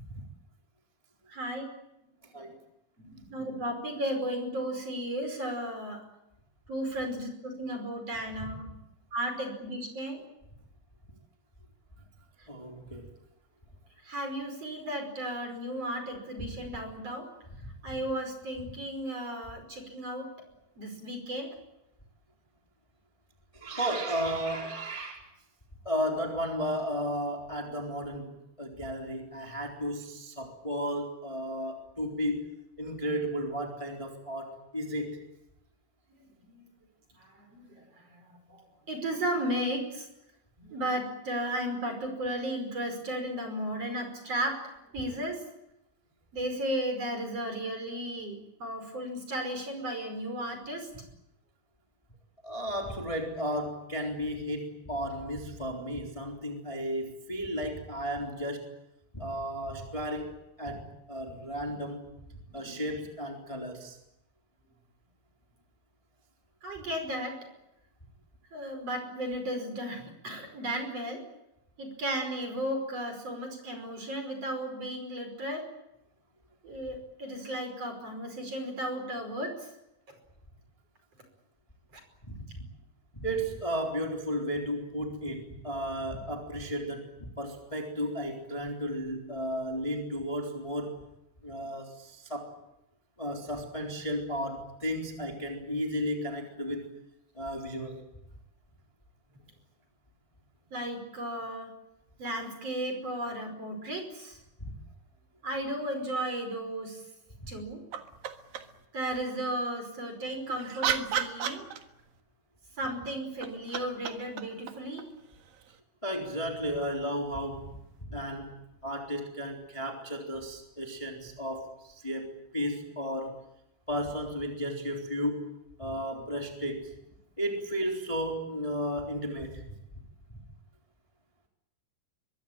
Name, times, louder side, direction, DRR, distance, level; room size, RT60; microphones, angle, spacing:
voice 1, 1.3-1.7 2.3-2.5 3.0-6.0 6.7-8.6 9.1-10.2 14.0-17.3 17.8-20.3 20.8-21.6 36.4-36.6 37.2-40.1 40.6-45.4 46.3-50.9 62.5-62.8 66.6-67.4 68.5-71.2 71.8-75.6 76.6-79.7 81.9-82.0 100.7-101.7 102.2-104.4 105.4-107.0 107.5-107.8 108.9-111.7 112.8-115.0, right 1 dB, 35° right, 6 dB, 6.1 m, -34 dB
voice 2, 12.5-13.1 23.5-25.3 25.8-32.5 32.8-35.2 52.4-58.7 59.1-62.1 62.5-64.0 82.3-82.6 83.1-91.0 91.4-92.5 93.2-96.9 97.3-98.0 104.6-104.7 107.4-107.5 116.0-117.7 118.1-123.4 123.9-125.5 125.8-126.9 127.4-129.6, equal, 10° left, 1 dB, 3.2 m, -34 dB
sound 1, 107.9-108.9 110.3-112.2 113.2-115.8 117.9-118.0, right 9 dB, 60° right, 3.1 m, -35 dB
23.5 x 23.5 x 8.9 m, 0.85 s
omnidirectional pair, 4.9 m